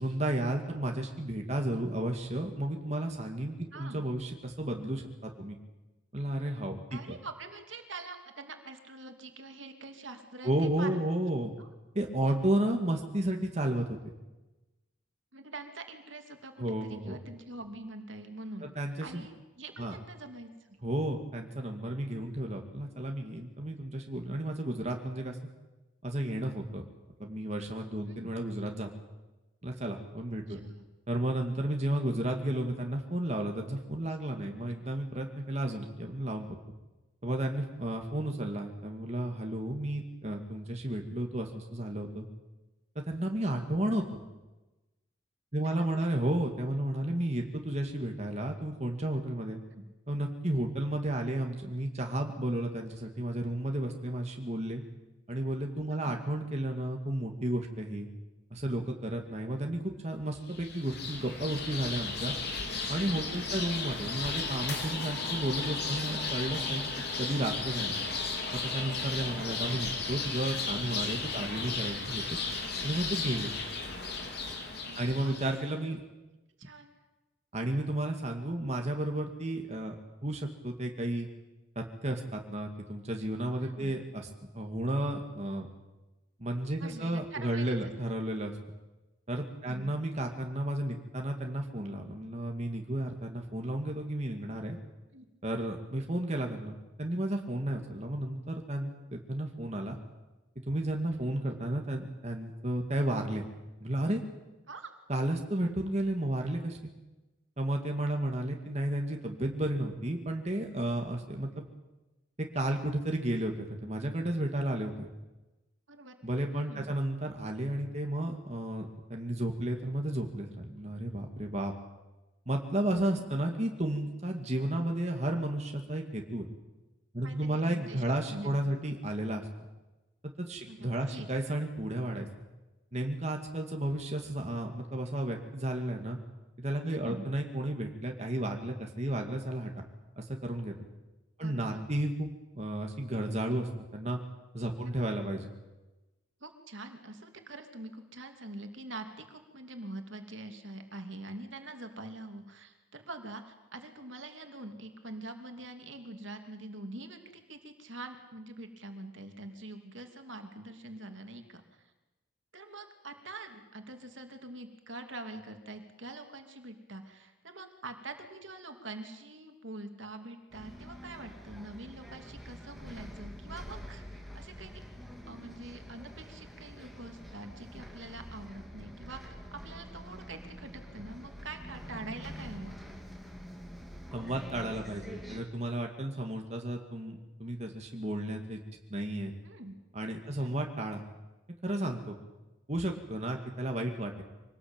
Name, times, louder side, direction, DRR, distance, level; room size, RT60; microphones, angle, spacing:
voice 1, 0.0-5.6 6.1-7.2 10.4-11.5 11.9-14.1 16.6-17.2 18.6-19.3 19.8-20.0 20.8-25.4 26.0-26.8 27.2-28.9 29.6-30.6 31.1-36.6 37.2-42.3 43.1-44.2 45.5-49.6 50.1-54.8 55.3-58.1 58.5-62.3 62.9-66.9 67.2-67.9 68.5-72.4 72.8-73.5 75.0-76.0 77.5-79.9 80.2-81.3 81.8-84.3 84.5-85.7 86.4-88.6 89.3-94.8 95.4-100.0 100.7-103.5 103.8-104.2 105.1-106.9 107.6-111.6 112.4-115.1 116.2-121.7 122.5-126.5 127.1-129.5 130.4-132.3 132.9-136.2 136.6-139.8 140.2-140.7 141.4-142.3 142.5-144.2 144.5-145.5 184.1-188.6 188.9-189.3 189.9-191.0 191.6-192.2 192.7-194.2, right 1 dB, 35° right, 3 dB, 2.3 m, -33 dB
voice 2, 3.7-4.0 6.9-11.0 11.6-11.7 15.3-18.7 19.0-20.8 28.1-28.3 30.5-30.7 43.5-43.7 45.6-46.1 49.7-49.8 55.9-56.1 63.4-63.6 74.8-75.4 76.6-77.0 83.6-83.9 86.8-87.8 89.6-89.9 95.1-95.3 101.2-101.3 104.7-104.9 115.9-116.2 116.5-116.9 123.1-123.4 127.2-128.0 128.3-128.5 130.7-131.3 136.9-137.3 141.4-141.8 144.8-144.9 146.4-161.9 162.5-174.8 175.3-182.8 189.4-189.7 190.4-190.6, right 2 dB, 70° right, 6 dB, 2.8 m, -45 dB
sound 1, 60.5-75.6, left 4 dB, 55° left, 3.9 m, -35 dB
sound 2, 64.2-69.9, left 1 dB, 20° left, 5.6 m, -47 dB
Bus, 170.5-185.4, equal, ahead, 2.9 m, -46 dB
25.5 x 19.5 x 9.0 m, 1.1 s
head